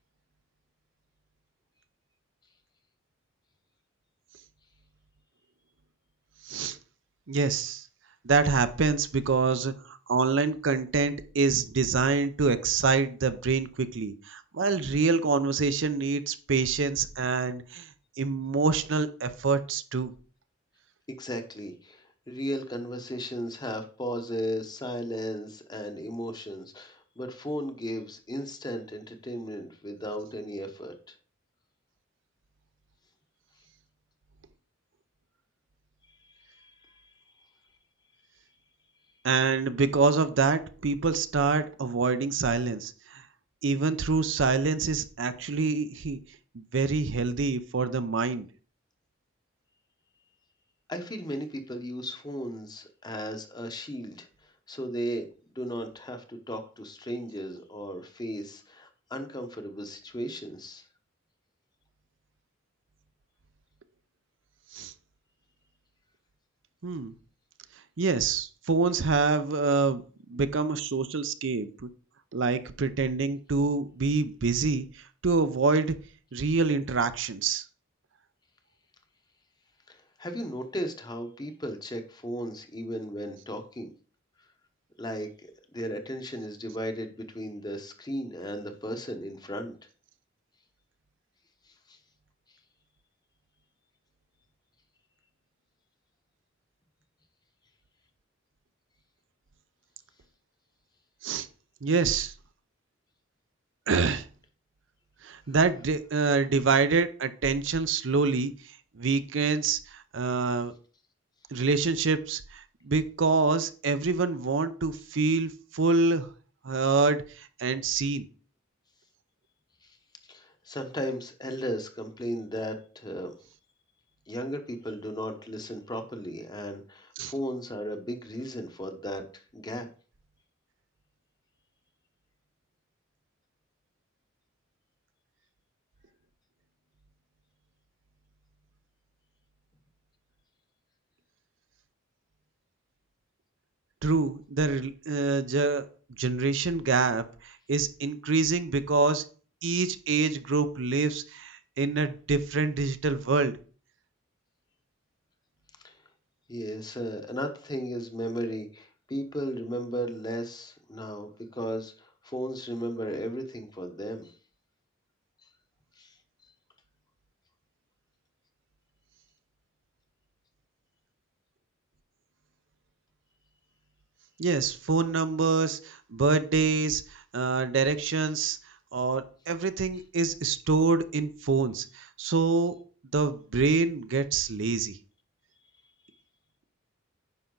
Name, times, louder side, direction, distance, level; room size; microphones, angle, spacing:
voice 1, 6.5-6.8 7.3-7.8 8.2-17.9 18.2-20.1 39.2-43.2 43.6-46.2 46.5-48.5 64.7-64.9 66.8-67.1 68.0-70.0 70.3-71.7 72.3-74.9 75.2-76.0 76.3-77.6 101.2-101.5 101.8-102.3 103.9-104.3 105.2-108.5 109.0-110.7 111.5-116.3 116.6-118.3 127.2-127.3 144.0-145.8 146.2-149.2 149.6-153.5 174.4-177.0 177.3-178.6 178.9-182.8 183.1-185.0, right 4 dB, 65° right, 0.6 m, -26 dB
voice 2, 21.1-31.1 36.5-37.1 50.9-54.3 54.7-55.3 55.5-60.8 79.9-83.9 85.0-89.7 91.9-92.0 119.8-119.9 120.3-123.4 124.3-129.9 155.8-156.0 156.5-164.3 166.0-166.1, equal, 20° left, 1.0 m, -36 dB
9.6 x 5.8 x 3.9 m
head